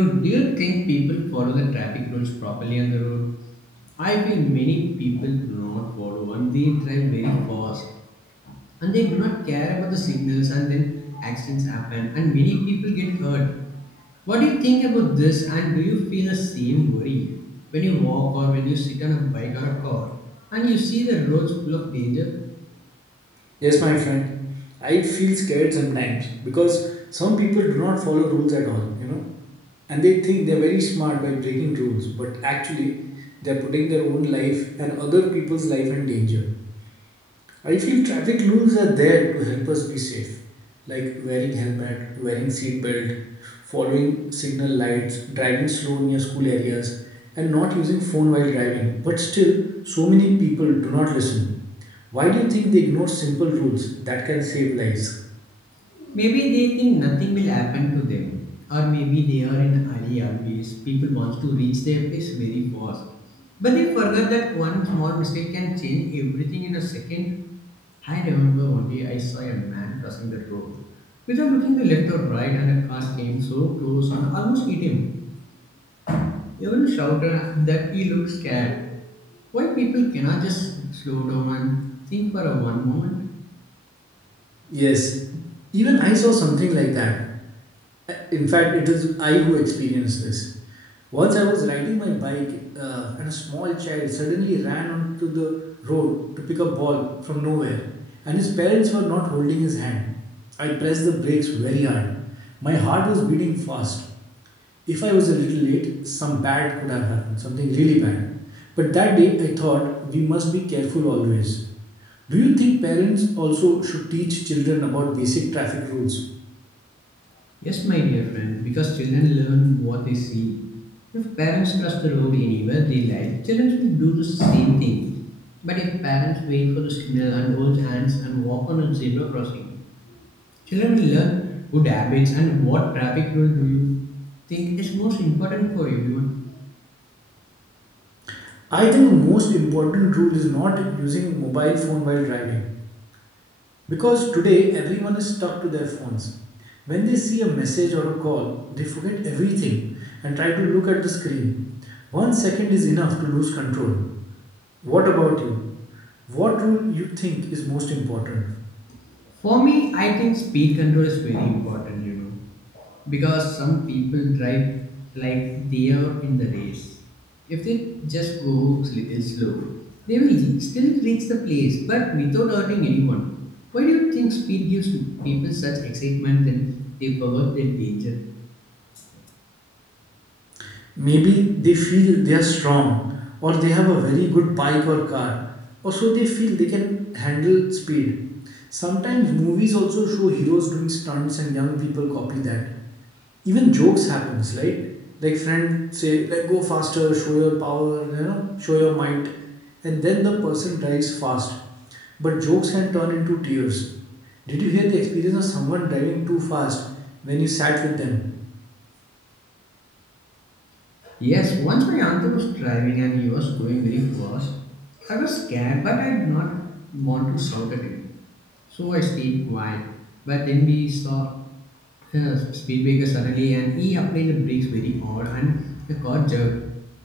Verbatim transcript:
Do you think people follow the traffic rules properly on the road? I feel many people do not follow and they drive very fast and they do not care about the signals and then accidents happen and many people get hurt. What do you think about this and do you feel the same worry when you walk or when you sit on a bike or a car and you see the roads full of danger? Yes, my friend. I feel scared sometimes because some people do not follow rules at all, you know, and they think they're very smart by breaking rules, but actually they're putting their own life and other people's life in danger. I feel traffic rules are there to help us be safe, like wearing helmet, wearing seat belt, following signal lights, driving slow near school areas, and not using phone while driving. But still, so many people do not listen. Why do you think they ignore simple rules that can save lives? Maybe they think nothing will happen to them. Or maybe they are in a hurry always. People want to reach their place very fast. But they forget that one small mistake can change everything in a second. I remember one day I saw a man crossing the road without looking to left or right and a car came so close and almost hit him. Everyone shouted that he looked scared. Why people cannot just slow down and think for a one moment? Yes, even I saw something like that. In fact, it is I who experienced this. Once I was riding my bike uh, and a small child suddenly ran onto the road to pick a ball from nowhere, and his parents were not holding his hand. I pressed the brakes very hard. My heart was beating fast. If I was a little late, some bad could have happened, something really bad. But that day I thought we must be careful always. Do you think parents also should teach children about basic traffic rules? Yes, my dear friend, because children learn what they see. If parents cross the road anywhere they like, children will do the same thing. But if parents wait for the signal and hold hands and walk on a zebra crossing, children will learn good habits and what traffic rule do you think is most important for everyone? I think the most important rule is not using mobile phone while driving. Because today everyone is stuck to their phones. When they see a message or a call, they forget everything and try to look at the screen. One second is enough to lose control. What about you? What rule you think is most important? For me, I think speed control is very important, you know, because some people drive like they are in the race. If they just go a little slow, they will still reach the place but without hurting anyone. Why do you think speed gives people such excitement and they forget their danger? Maybe they feel they are strong or they have a very good bike or car, or so they feel they can handle speed. Sometimes movies also show heroes doing stunts and young people copy that. Even jokes happens, right? Like friends say, like go faster, show your power, you know, show your might, and then the person drives fast. But jokes can turn into tears. Did you hear the experience of someone driving too fast when you sat with them? Yes, once my uncle was driving and he was going very fast. I was scared, but I did not want to shout at him. So I stayed quiet. But then we saw a speed breaker suddenly and he applied the brakes very hard and the car jerked.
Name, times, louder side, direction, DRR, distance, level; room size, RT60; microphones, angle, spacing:
voice 1, 0.0-3.3 4.0-7.9 8.8-13.7 14.3-17.3 17.7-20.1 20.5-22.4 55.9-63.1 63.6-67.4 68.0-70.8 71.3-75.1 76.1-79.1 79.5-83.3 117.6-120.7 121.1-125.1 125.6-129.7 130.1-130.2 130.7-134.0 134.5-136.5 159.4-162.4 162.7-164.8 165.1-166.9 167.5-169.7 170.1-173.3 173.7-176.7 177.0-178.2 211.0-214.6 215.0-218.0 218.8-219.9 220.3-221.4 222.1-226.6, equal, 40° left, 2 dB, 0.5 m, -21 dB
voice 2, 23.6-24.3 24.8-29.2 29.9-32.9 33.2-36.4 37.6-40.3 40.9-43.1 43.4-46.9 47.4-49.6 49.8-51.5 52.1-55.1 84.7-85.1 85.7-87.1 88.1-90.4 91.1-92.5 92.7-95.5 95.8-97.8 98.3-100.1 100.6-102.1 102.6-103.9 104.9-108.2 108.5-111.6 112.3-116.2 138.3-142.6 143.9-146.3 146.9-151.5 151.9-154.0 154.8-155.6 156.3-158.4 180.6-185.3 185.8-188.1 188.5-192.6 193.4-194.8 195.2-199.2 199.8-201.5 201.9-203.8 204.5-206.8 207.2-208.2, equal, 20° right, -1 dB, 0.8 m, -20 dB
4.9 x 3.1 x 3.3 m, 0.90 s
head